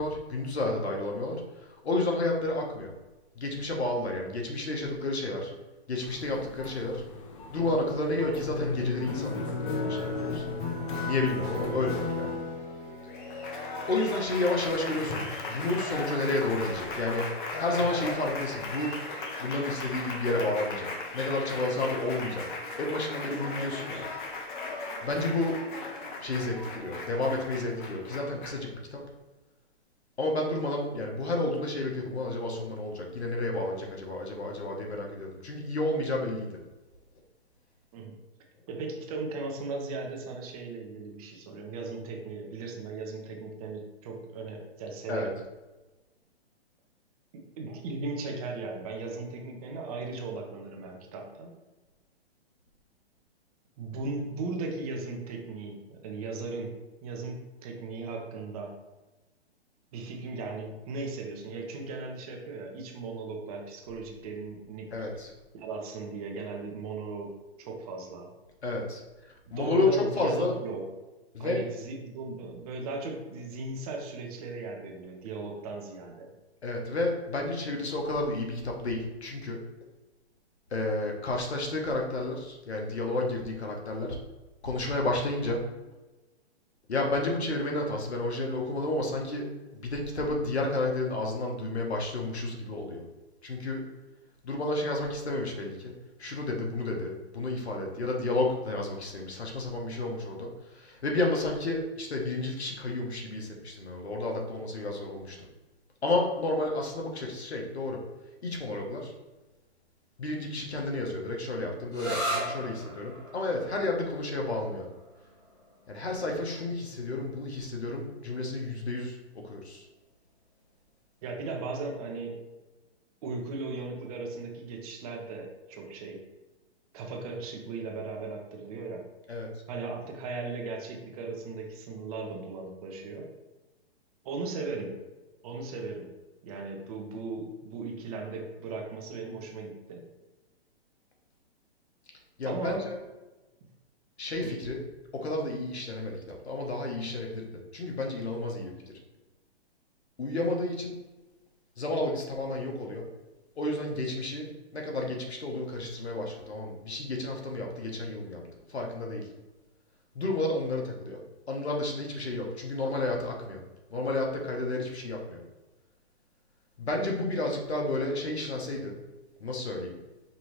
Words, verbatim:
gündüz hayatı dahil olamıyorlar. O yüzden hayatları akmıyor. Geçmişe bağlılar yani. Geçmişte yaşadıkları şeyler, geçmişte yaptıkları şeyler durmadan akıllarına geliyor ki zaten geceleri insanlar niye bilmiyorum ama öyle yani. O yüzden şeyi yavaş yavaş görüyorsun. Bunun sonucu nereye doğru gidecek? Yani her zaman şeyi farkındasın. Bu, bunların istediği bir yere bağlanmayacak. Ne kadar çabalasan da olmayacak. En başından beri bunu biliyorsun ya. Bence bu şeyi zevktiriyor. Devam etmeyi zevktiriyor. Ki zaten kısacık bir kitap. Ama ben durmadan, yani bu her olduğunda şey bekliyordum. Ulan acaba sonunda ne olacak? Yine nereye bağlanacak acaba, acaba, acaba diye merak ediyordum. Çünkü iyi olmayacağı belliydi. E peki kitabın temasından ziyade sana şeyle ilgili bir şey soruyorum. Yazım tekniği. Bilirsin ben yazım tekniklerini çok öne yani severim. Evet. İlgimi çeker yani. Ben yazım tekniklerine ayrıca odaklanırım ben kitapta. Bu, buradaki yazım tekniği, yani yazarın yazım tekniği hakkında bir fikrim yani ne hissediyorsun? Ya çünkü genelde şey yapıyor ya, iç monologlar, psikolojik derinlik evet. yaratsın diye genelde monolog çok fazla. Evet. Monolog çok fazla. Yok. Ve yani, böyle daha çok zihinsel süreçlere yer veriliyor, diyalogdan ziyade. Evet ve bence çevirisi o kadar da iyi bir kitap değil. Çünkü e, karşılaştığı karakterler, yani diyaloğa girdiği karakterler konuşmaya başlayınca ya bence bu çevirmenin hatası. Ben orijinalini okumadım ama sanki bir de kitabı diğer karakterin ağzından duymaya başlıyormuşuz gibi oluyor. Çünkü durmadan şey yazmak istememiş belli ki. Şunu dedi, bunu dedi, bunu ifade etti ya da diyalog da yazmak istememiş. Saçma sapan bir şey olmuş orada. Ve bir anda sanki işte birinci kişi kayıyormuş gibi hissetmiştim ben orada. Orada adapte olması biraz zor olmuştu. Ama normal aslında bakış açısı şey, doğru. İç monologlar. Birinci kişi kendini yazıyor direkt. Şöyle yaptım, böyle yaptım, şöyle hissediyorum. Ama evet, her yerde konu şeye bağlanıyor. Yani her sayfa şunu hissediyorum, bunu hissediyorum cümlesini yüzde yüz okuyoruz. Ya bir de bazen hani uykuyla uyanıklık arasındaki geçişler de çok şey, kafa karışıklığıyla beraber aktarılıyor ya. Evet. Hani artık hayal ile gerçeklik arasındaki sınırlarla bulanıklaşıyor. Onu severim. Onu severim. Yani bu bu bu ikilemde bırakması benim hoşuma gitti. Ya ama bence şey fikri o kadar da iyi işlenemedi kitapta ama daha iyi işlenebilirdi. Çünkü bence inanılmaz iyi bir fikir. Uyuyamadığı için zaman algısı tamamen yok oluyor. O yüzden geçmişi ne kadar geçmişte olduğunu karıştırmaya başlıyor, tamam mı? Bir şey geçen hafta mı yaptı, geçen yıl mı yaptı? Farkında değil. Durmadan anılara takılıyor. Anılar dışında hiçbir şey yok. Çünkü normal hayatı akmıyor. Normal hayatta kaydeder hiçbir şey yapmıyor. Bence bu birazcık daha böyle şey işlenseydi, nasıl söyleyeyim?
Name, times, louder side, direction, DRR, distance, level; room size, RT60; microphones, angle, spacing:
voice 1, 0.0-2.9 3.4-5.5 5.9-7.0 7.5-10.4 11.0-12.4 13.9-17.3 17.6-19.0 19.4-22.5 22.8-24.0 25.0-25.6 26.2-29.0 30.2-36.6 45.1-45.3 64.9-65.3 68.6-70.5 71.3-71.7 76.6-79.6 80.7-84.2 84.6-85.6 86.9-89.5 89.7-93.0 93.4-93.8 94.4-95.9 96.2-105.5 106.0-108.0 108.4-109.1 110.2-114.9 115.9-119.8 129.3-129.5 142.4-143.0 144.2-144.8 145.1-147.5 147.7-148.7 150.2-151.0 151.8-153.1 153.6-158.4 158.7-159.2 160.1-161.2 161.5-163.6 163.9-165.4 166.8-168.9 169.4-169.9, left 2 dB, 80° left, 1 dB, 1.2 m, -31 dB
sound 1, 6.0-12.4, left 3 dB, 30° left, 0.4 m, -39 dB
Applause, 9.1-28.7, left 3 dB, 50° left, 0.8 m, -36 dB
voice 2, 38.7-45.3 47.6-51.5 53.8-56.7 57.0-58.7 59.9-65.1 65.5-67.3 67.6-68.3 69.6-70.8 71.4-76.3 121.2-122.4 123.2-126.2 126.9-129.0 129.7-133.3 134.2-134.9 135.4-136.1 136.4-140.0 142.4-142.8 144.4-144.5, right 3 dB, 35° right, 2 dB, 0.8 m, -37 dB
sound 2, 111.9-119.3, right 1 dB, 10° left, 1.3 m, -39 dB
5.3 x 2.8 x 3.1 m, 1.1 s
figure-of-eight pair, 125°, 32 cm